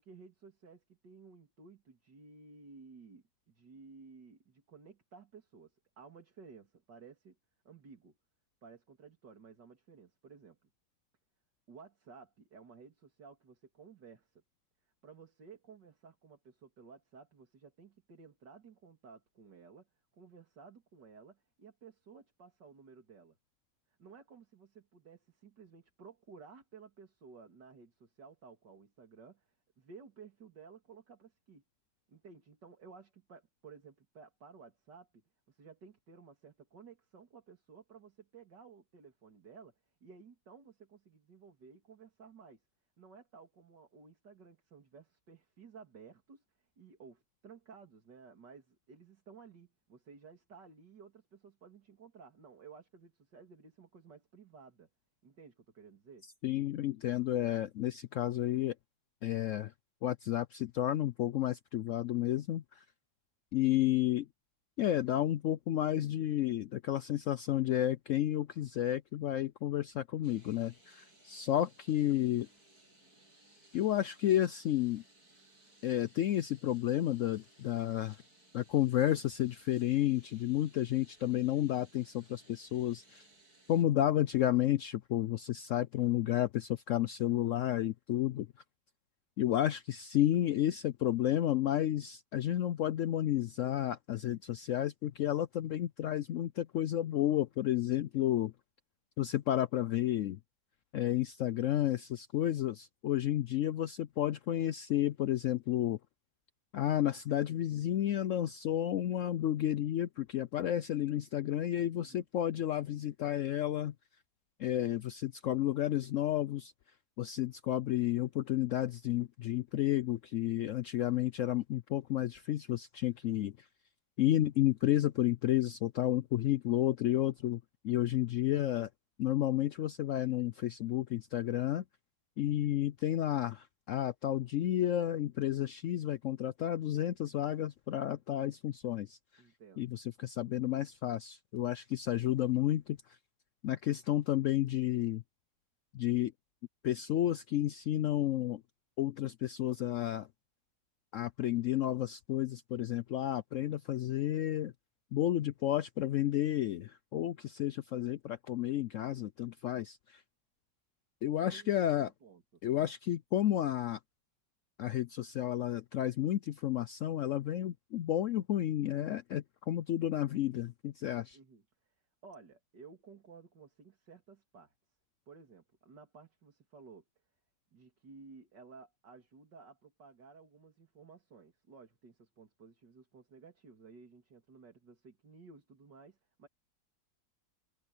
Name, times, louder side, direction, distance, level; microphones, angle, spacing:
voice 1, 0.0-7.4 7.6-8.1 8.6-10.7 11.7-14.4 15.0-19.9 20.1-23.4 24.0-31.6 32.1-35.1 35.5-39.7 40.0-42.6 43.0-54.9 55.2-56.3 112.0-112.3 128.0-128.3 139.4-139.9 161.4-162.6 171.3-171.9 172.2-174.7 175.3-177.0 177.7-186.5, right 5 dB, 75° right, 3.3 m, -55 dB
voice 2, 56.4-58.7 59.2-59.7 60.0-62.8 63.5-64.3 64.8-72.5 73.7-75.0 75.8-78.2 78.5-83.2 83.7-88.5 89.4-98.5 99.2-100.4 100.9-106.0 106.7-113.9 114.6-116.7 117.2-123.5 124.2-128.9 129.2-131.8 132.4-139.2 139.8-143.0 143.6-145.2 145.9-146.3 146.8-148.6 149.0-150.3 151.1-154.7 155.1-160.2 161.2-162.1 162.6-164.0 164.8-171.4, left 12 dB, 80° left, 0.7 m, -31 dB
Engine, 70.2-83.8, right 2 dB, 60° right, 8.6 m, -63 dB
omnidirectional pair, 1.9 m